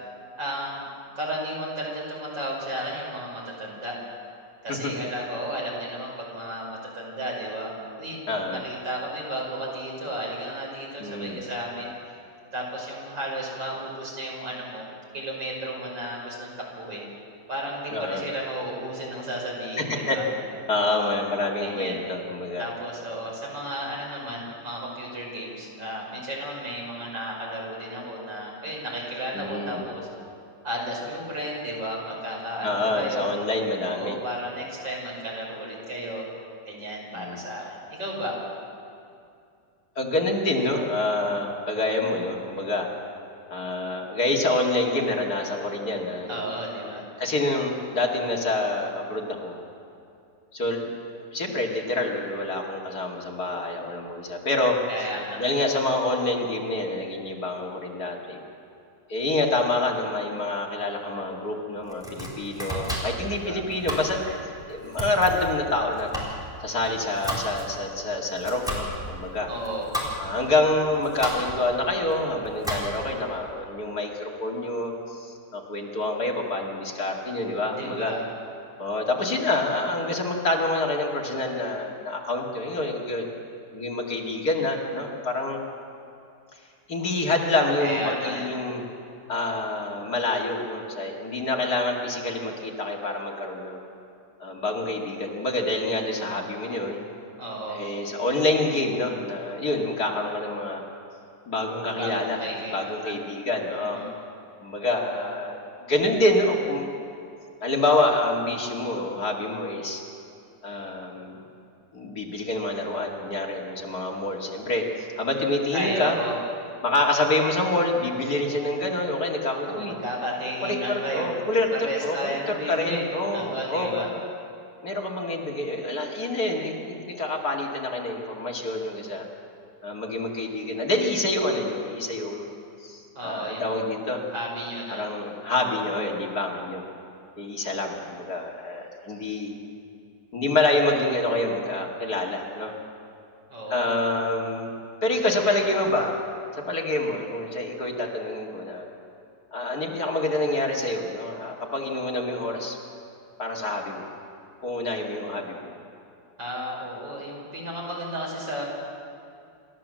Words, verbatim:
Ang karaniwan talagang tumatawag sa'kin yung mga matatanda. Kasi alam oo, alam niyo naman 'pag mga matatanda, 'di ba? "Uy, Oo. balita ko may bago ka dito, ah, halika nga dito, sabay ka Hmm. sa'min." Tapos yung halos maubos na yung ano mo, kilometro mo na gustong takbuhin. Parang 'di pa rin Oo. sila mauubusan ng sasabihin, 'di ba? Oo, ma maraming Ganyan. kuwento kumbaga. Tapos oo, sa mga ano naman, mga computer games, ah, minsan naman may mga nakakalaro din ako na ayun, nakikilala ko Mm. tapos, add as new friend, 'di ba? Magkaka-ano na Oo, sa kayo online madami. oo, para next time magkalaro ulit kayo, ganyan para Mm. sa'kin. Ikaw ba? Ah, gano'n din 'no, ah, kagaya mo 'no, kumbaga, ah, gaya sa online game naranasan ko rin 'yan na Oo, 'di ba? kasi nung dati nasa abroad ako, so siyempre literal wala akong kasama sa bahay, ako lang mag-isa. Pero Kaya nga. dahil nga sa mga online game na 'yan na naging libangan ko rin dati, eh, yun nga tama ka 'no, may mga kilala kang mga group 'no, mga Pilipino, kahit hindi 'Di ba? Pilipino basta mga random na tao na sasali sa sa sa sa sa laro 'no, kumbaga. Oo. Ah, hanggang magkakwentuhan na kayo habang naglalaro kayo, naka-on yung microphone niyo, ah, kwentuhan kayo papaano yung diskarte niyo, 'di ba? 'Di Kumbaga ba? oo, tapos yun na, ah, hanggang sa magtanong na kayo ng personal na na account niyo, yun naging magkaibigan na 'no, parang hindi hadlang yung Kaya nga, eh. pagiging, ah, malayo 'no, sa hindi na kailangan physically magkita kayo para magkaroon ng, ah, bagong kaibigan. Kumbaga dahil nga dun sa hobby mo na yun, Oo. eh, sa online game 'no, na yun magkakaroon ka ng mga bagong Bagong kakilala, bagong makikilala. kaibigan, oo. Mm. Kumbaga, ah, ganun din 'no, kung halimbawa ang bisyo mo, hobby mo is, um, bibili ka ng mga laruan kunyari dun sa mga mall, siyempre habang tumitingin Ay, ka, oo. makakasabay mo sa mall, bibili rin siya ng gano'n o kaya nagkakwentuhan, Oo, "Uy, magkakatinginan kolektor kayo, oh, kolektor parehas oh, tayo ng kolektor ka rin?" bibili, "Oo, oo, 'di ba? oo, meron ka bang ganito, ganyan?" Wala, yun na yun, nagkakapalitan na kayo ng impormasyon hanggang sa, ah, maging magkaibigan na. Then iisa yung ano niyo, iisa yung, Oo, ah, yung tawag dito, hobby niyo 'no? parang hobby niyo, ayun, libangan niyo. Iisa lang kumbaga, ah, hindi hindi malayong maging ano kayo, magkakilala 'no? Oo. Um, pero ikaw sa palagay mo ba, sa palagay mo kung sa ikaw yung tatanungin ko na, ah, ano yung pinakamagandang nangyari sa'yo 'no, ah, kapag inuuna mo yung oras para sa hobby mo, uunahin mo yung hobby mo? Ah, oo, yung pinakamaganda kasi sa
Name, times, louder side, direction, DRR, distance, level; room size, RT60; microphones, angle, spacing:
voice 1, 0.4-0.8 1.2-4.0 4.6-11.9 12.5-14.9 15.1-17.1 17.5-20.2 20.8-21.2 21.6-22.0 22.6-30.1 30.6-33.3 33.9-36.3 36.6-38.4 46.3-47.0 54.9-55.4 62.7-62.8 63.4-63.6 69.5-69.9 77.7-78.2 87.8-88.4 97.4-97.8 102.0-103.1 103.7-104.1 105.0-105.3 115.7-116.3 119.7-124.1 133.1-133.8 134.3-135.0 143.5-143.9 145.2-145.6 156.4-158.6, right 1 dB, 90° right, -2 dB, 5.9 m, -33 dB
voice 2, 8.3-8.6 11.0-11.4 17.9-18.2 19.8-20.2 20.7-22.7 29.3-29.8 32.6-34.2 37.1-37.4 40.0-42.9 43.5-46.4 47.2-49.6 50.5-51.0 51.3-54.8 55.4-58.4 59.1-64.2 64.7-66.1 66.6-69.5 70.2-78.1 78.8-83.3 83.7-85.6 86.9-88.8 89.3-93.8 94.4-97.0 97.7-100.8 101.5-102.4 102.7-104.0 104.6-106.9 107.6-110.0 110.6-111.4 111.9-116.2 116.8-119.9 120.6-124.2 124.8-129.3 129.8-132.5 132.8-134.2 134.9-136.8 137.4-139.5 140.3-142.7 143.7-144.7 145.0-146.2 146.6-148.9 149.5-152.8 153.4-154.1 154.6-155.7, left 2 dB, 60° left, -1 dB, 2.9 m, -27 dB
Domestic sounds home sounds, 61.8-73.2, equal, ahead, 4.2 m, -34 dB
28.0 x 14.0 x 7.6 m, 2.5 s
omnidirectional pair, 1.9 m